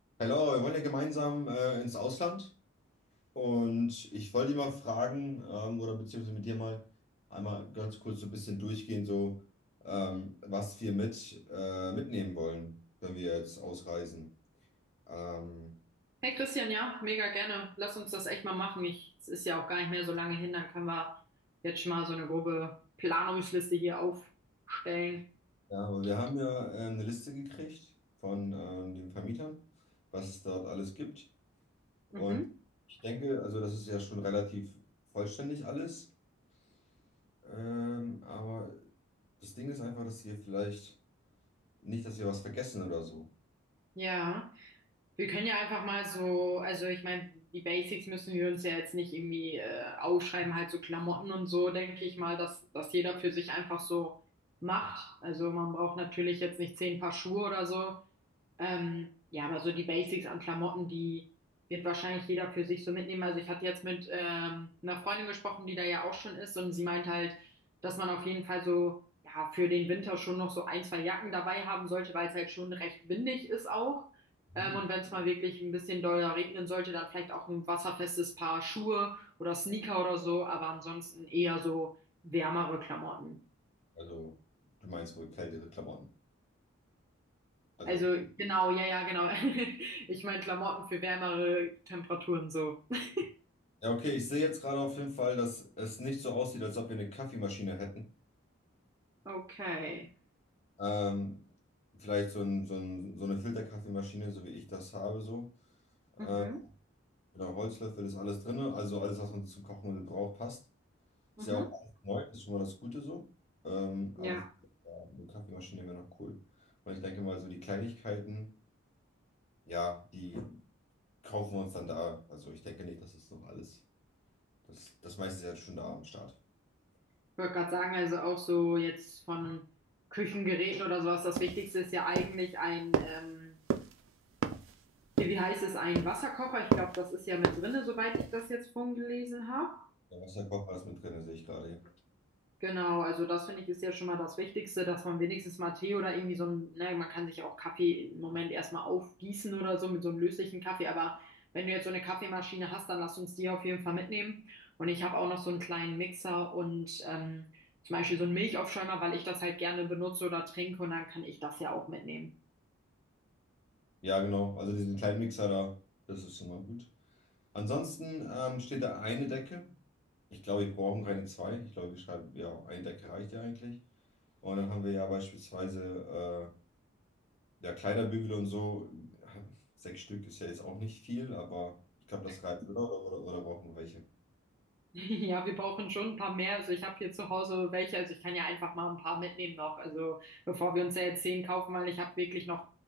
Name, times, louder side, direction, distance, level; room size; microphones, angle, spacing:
voice 1, 0.2-2.5 3.4-6.8 7.3-9.5 9.8-14.3 15.1-15.8 25.7-27.9 28.2-29.6 30.1-31.2 32.2-32.4 33.0-34.7 35.1-36.1 37.4-38.9 39.4-40.9 41.8-43.3 74.5-74.8 84.0-84.3 84.8-86.1 87.8-88.0 93.8-98.1 100.8-101.4 101.9-105.5 106.2-106.6 107.3-110.6 111.4-111.6 112.0-113.3 113.6-114.4 114.8-116.4 116.9-118.5 119.7-120.6 121.2-123.8 124.7-126.3 140.1-141.8 164.0-165.8 166.1-166.9 167.5-169.7 170.3-173.8 174.4-176.5 177.6-179.5 179.8-181.8 182.1-184.0, left 3 dB, 30° left, 0.8 m, -37 dB
voice 2, 16.2-21.2 21.6-24.3 24.7-25.2 32.1-32.5 44.0-44.7 45.2-54.2 54.6-58.0 58.6-61.3 61.7-67.5 67.8-74.1 74.5-81.9 82.2-83.4 87.9-93.3 99.3-100.1 106.2-106.6 111.4-111.7 114.2-114.5 127.4-129.6 130.1-133.6 135.2-139.9 142.6-162.3 184.9-192.7, equal, 15° right, 0.5 m, -35 dB
sound 1, 131.4-131.8 132.2-132.5 132.9-133.2 133.7-133.9 134.4-134.7 135.2-135.5 136.0-136.2 136.7-137.0 137.4-137.8 138.1-138.5, right 6 dB, 70° right, 0.3 m, -32 dB
4.1 x 2.0 x 3.2 m
head